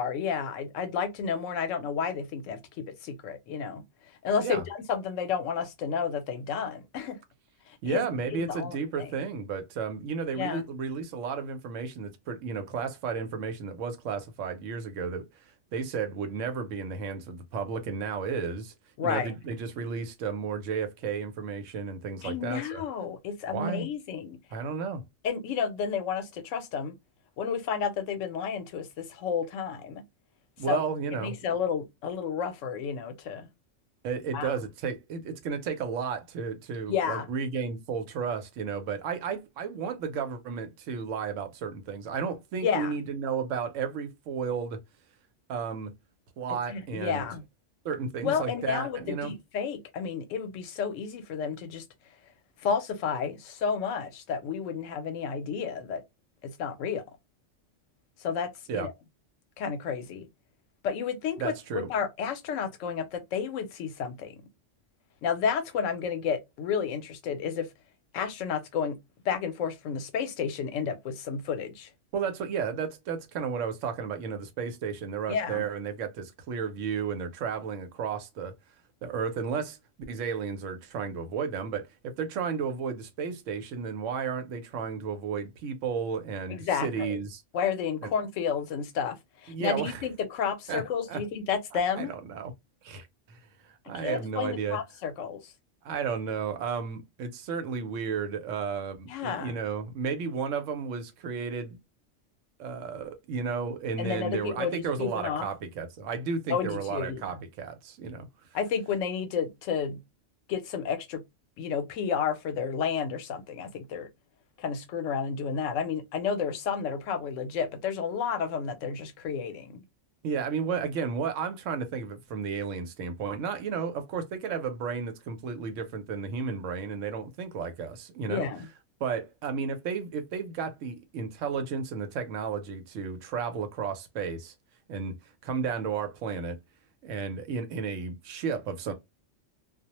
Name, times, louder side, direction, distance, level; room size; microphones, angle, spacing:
voice 1, 0.0-3.8 4.2-7.2 7.7-8.0 8.3-9.1 10.3-10.6 19.0-19.3 22.2-24.4 25.2-26.9 27.4-30.0 30.7-30.8 31.2-33.5 34.3-34.5 36.9-37.3 42.6-43.0 46.5-47.4 48.2-51.8 52.6-56.0 56.4-57.0 58.2-58.9 59.6-60.3 60.8-64.4 65.2-67.7 68.1-69.0 69.2-71.9 75.3-75.7 86.5-87.2 87.5-92.1 93.9-95.5 99.1-99.5 104.0-105.5 106.5-107.4 108.5-110.0 110.5-111.2 111.6-114.1 114.6-119.8 128.3-128.7, left 6 dB, 85° left, 1.0 m, -31 dB
voice 2, 7.8-15.2 15.7-18.7 19.0-22.8 23.5-23.9 24.5-25.0 30.6-31.4 34.0-44.8 45.5-45.9 46.4-47.2 47.8-49.3 58.7-58.9 61.4-61.9 72.1-78.5 79.0-79.8 80.1-87.4 88.0-88.1 89.5-90.0 90.7-90.8 91.1-91.2 92.0-92.5 92.8-94.8 95.8-101.8 102.6-108.3 120.2-128.5 129.0-134.5 134.9-135.1 135.4-136.6 137.0-138.9, right 6 dB, 90° right, 1.0 m, -33 dB
2.3 x 2.0 x 2.8 m
omnidirectional pair, 1.3 m